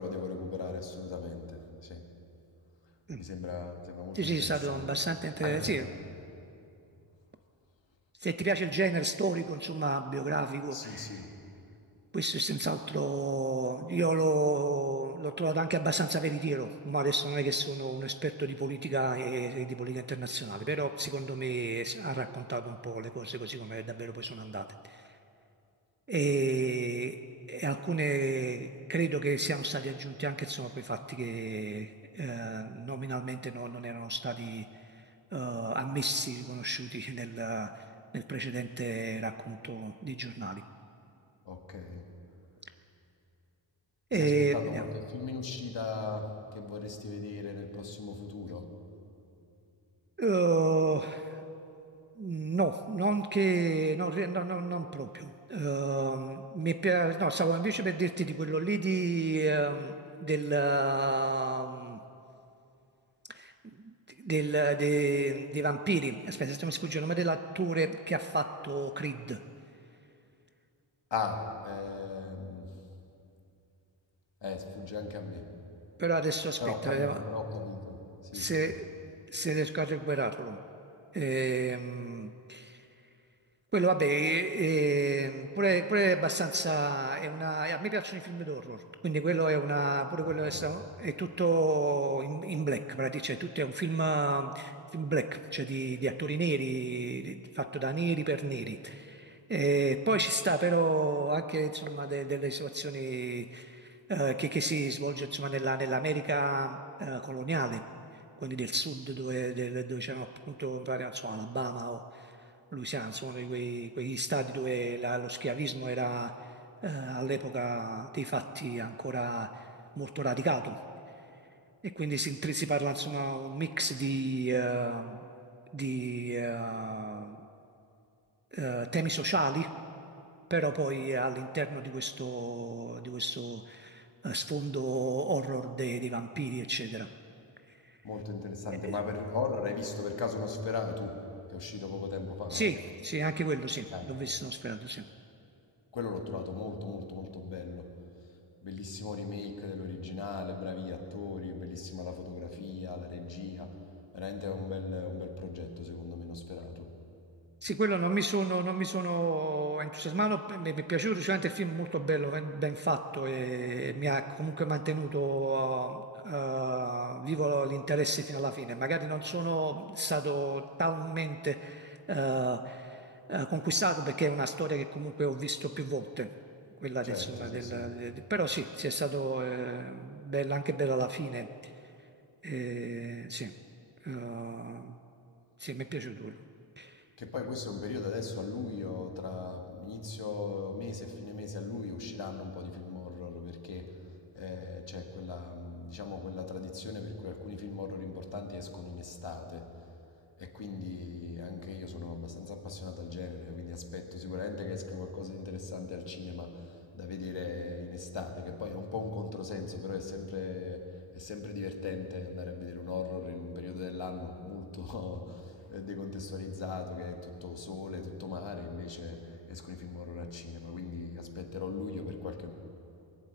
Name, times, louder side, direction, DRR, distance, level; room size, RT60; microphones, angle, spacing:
voice 1, 0.0-2.1 3.2-4.9 5.4-6.1 10.7-11.3 41.4-42.1 44.1-48.7 71.1-72.7 74.4-75.4 76.6-78.0 78.3-78.7 90.2-90.6 138.0-141.2 141.5-142.6 143.9-144.0 145.9-147.9 148.6-153.7 154.1-156.9 177.0-177.9 187.2-193.9 194.3-199.6 200.4-210.8 211.1-222.5, left 4 dB, 65° left, 4 dB, 1.6 m, -38 dB
voice 2, 4.1-5.9 8.2-11.2 12.1-25.1 26.1-27.2 27.5-34.7 35.3-37.8 38.1-40.6 44.1-44.8 50.2-51.4 52.2-60.0 60.2-62.0 63.3-63.7 64.2-69.4 76.0-77.2 78.3-78.8 79.3-80.6 81.1-82.8 83.7-107.8 108.4-112.3 112.7-116.5 116.8-119.7 120.0-120.8 122.0-125.2 125.7-127.4 128.5-129.7 130.5-137.1 138.8-138.9 142.5-142.8 143.0-145.0 157.6-173.0 173.3-176.3 176.8-181.7 182.4-183.5 184.0-184.9 185.6-186.4 186.8-187.0, right 3 dB, 25° right, 8 dB, 0.4 m, -31 dB
22.5 x 7.5 x 8.3 m, 2.7 s
wide cardioid pair, 145°, 48 cm